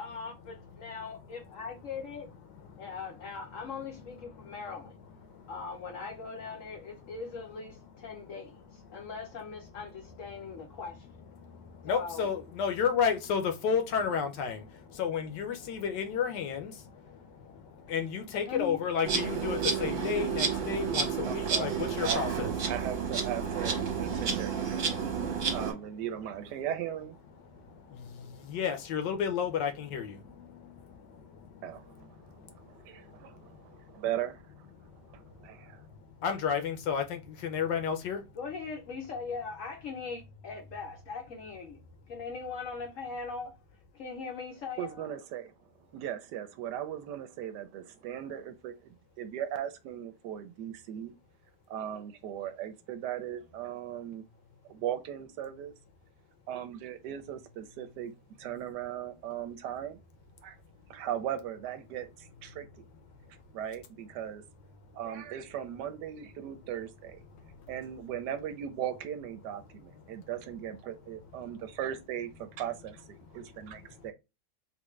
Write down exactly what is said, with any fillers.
Uh, but now, if I get it, now, now I'm only speaking for Maryland. Uh, when I go down there, it is at least ten days, unless I'm misunderstanding the question. Nope. So, so no, you're right. So the full turnaround time. So when you receive it in your hands, and you take it over, like do you do it the same day, next day, once a week? Like what's your process? I have to have to sit there. Um, and you don't mind. Can y'all hear me? Yes, you're a little bit low, but I can hear you. Oh. Better? I'm driving, so I think, can everybody else hear? Go ahead, Lisa. Yeah, I can hear at best. I can hear you. Can anyone on the panel, can you hear me say? I was going to say, yes, yes. What I was going to say that the standard, if, if you're asking for D C um, for expedited um, walk-in service, um, there is a specific turnaround um, time. However, that gets tricky, right? Because Um, it's from Monday through Thursday, and whenever you walk in a document, it doesn't get um, the first day for processing is the next day.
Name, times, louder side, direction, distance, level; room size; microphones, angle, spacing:
voice 1, 0.0-2.3 2.8-5.0 5.5-11.1 11.9-12.3 18.5-18.8 38.4-41.8 42.1-43.5 43.9-45.1, left 5 dB, 60° left, 0.9 m, -40 dB
voice 2, 11.9-14.6 15.0-16.7 17.9-22.5 28.5-30.1 36.2-38.2, left 7 dB, 75° left, 1.3 m, -31 dB
Insect, 19.0-25.7, right 6 dB, 50° right, 1.1 m, -31 dB
voice 3, 21.2-22.2 22.6-25.2 25.5-27.2 31.6-34.7 35.1-35.9 44.8-45.5 45.8-51.1 51.7-54.2 54.7-55.7 56.5-58.1 58.4-60.0 60.4-60.6 60.9-62.7 63.5-64.4 64.9-67.2 67.7-74.1, right 10 dB, 75° right, 1.1 m, -38 dB
3.5 x 2.6 x 3.1 m
omnidirectional pair, 1.9 m